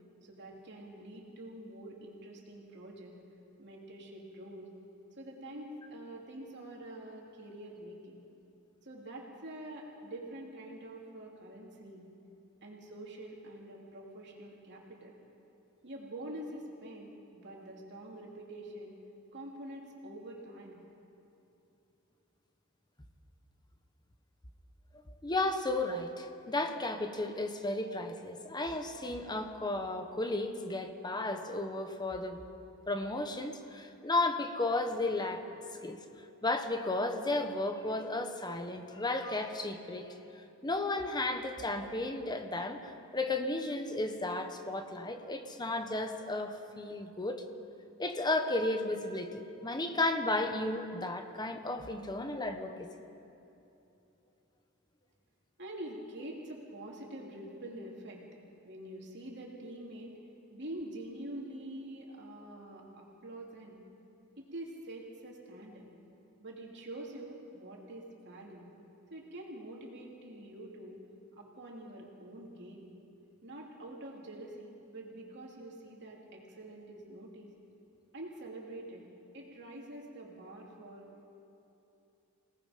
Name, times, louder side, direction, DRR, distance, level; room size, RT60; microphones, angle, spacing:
voice 1, 0.2-3.1 3.6-4.7 5.2-8.2 8.8-12.1 12.6-15.1 15.8-19.0 19.3-20.8 55.6-58.2 58.6-60.2 60.5-63.8 64.4-65.9 66.4-68.7 69.1-71.0 71.4-72.9 73.4-77.5 78.1-79.1 79.3-81.1, right 1 dB, 55° right, -2 dB, 2.9 m, -46 dB
voice 2, 25.2-32.4 32.9-35.4 35.8-36.0 36.4-40.2 40.6-47.4 48.0-52.9, left 2 dB, 20° left, 6 dB, 1.2 m, -34 dB
28.0 x 18.0 x 5.2 m, 2.9 s
head